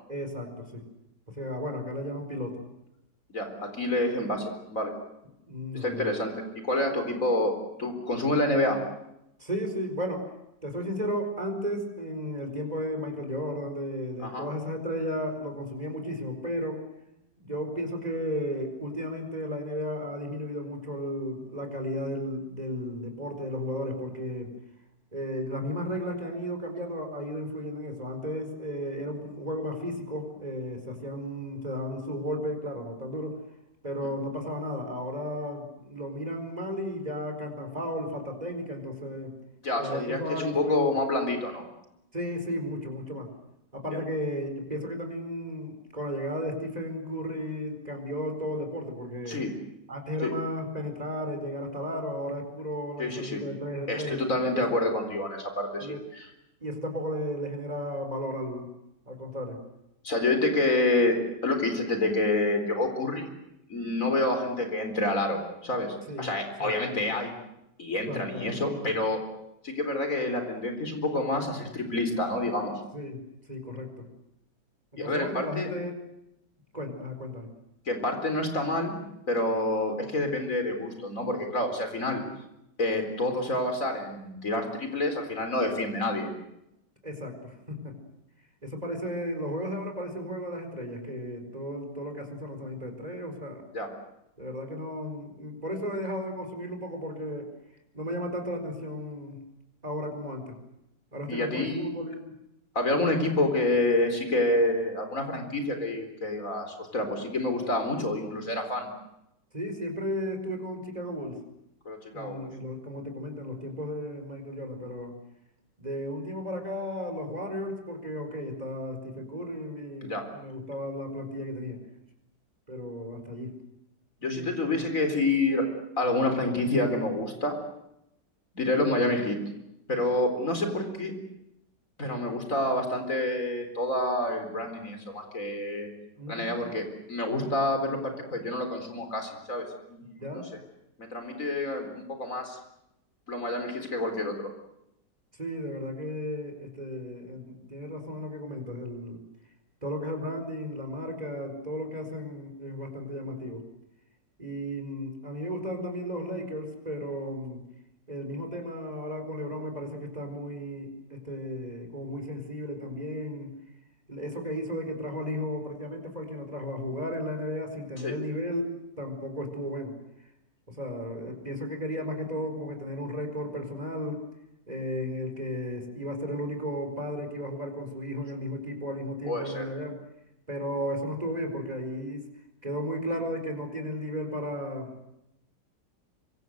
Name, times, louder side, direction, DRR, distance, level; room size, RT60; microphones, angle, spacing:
voice 1, 0.1-0.8 1.3-2.6 5.5-6.1 9.4-10.3 10.6-16.8 17.4-24.5 25.1-33.4 33.8-39.4 39.8-41.0 42.1-43.3 43.7-49.4 49.9-54.7 55.8-56.0 56.6-58.7 59.1-59.6 66.1-66.3 66.6-66.7 68.1-68.5 72.9-73.2 73.5-74.1 74.9-76.0 76.7-77.5 87.0-88.0 88.6-93.6 94.4-97.5 97.9-99.4 99.8-100.6 101.1-102.3 109.5-111.4 112.1-115.2 115.8-121.8 122.7-123.6 124.2-124.8 136.2-136.7 140.2-140.5 145.4-149.2 149.8-153.7 154.4-157.6 158.1-163.6 164.1-169.9 170.7-174.2 174.7-180.0 180.5-182.2 182.6-184.9, equal, 20° right, 5 dB, 4.8 m, -34 dB
voice 2, 3.3-4.9 5.7-8.8 14.2-14.5 39.6-41.6 43.9-44.0 49.3-49.5 50.2-50.3 53.0-53.4 53.9-55.9 56.1-56.3 60.0-61.2 61.4-63.3 63.7-67.3 67.8-69.2 69.6-72.7 75.0-75.7 77.9-79.0 79.3-82.2 82.8-86.3 93.7-93.9 101.3-102.0 102.7-108.9 111.8-112.5 120.0-120.2 124.2-125.7 126.0-127.5 128.5-129.4 129.9-131.1 132.0-135.9 136.3-140.4 141.0-142.6 143.3-144.5 168.0-168.1 179.2-179.7, left 2 dB, 45° left, 5 dB, 4.5 m, -28 dB
26.0 x 25.0 x 8.0 m, 0.84 s
omnidirectional pair, 1.9 m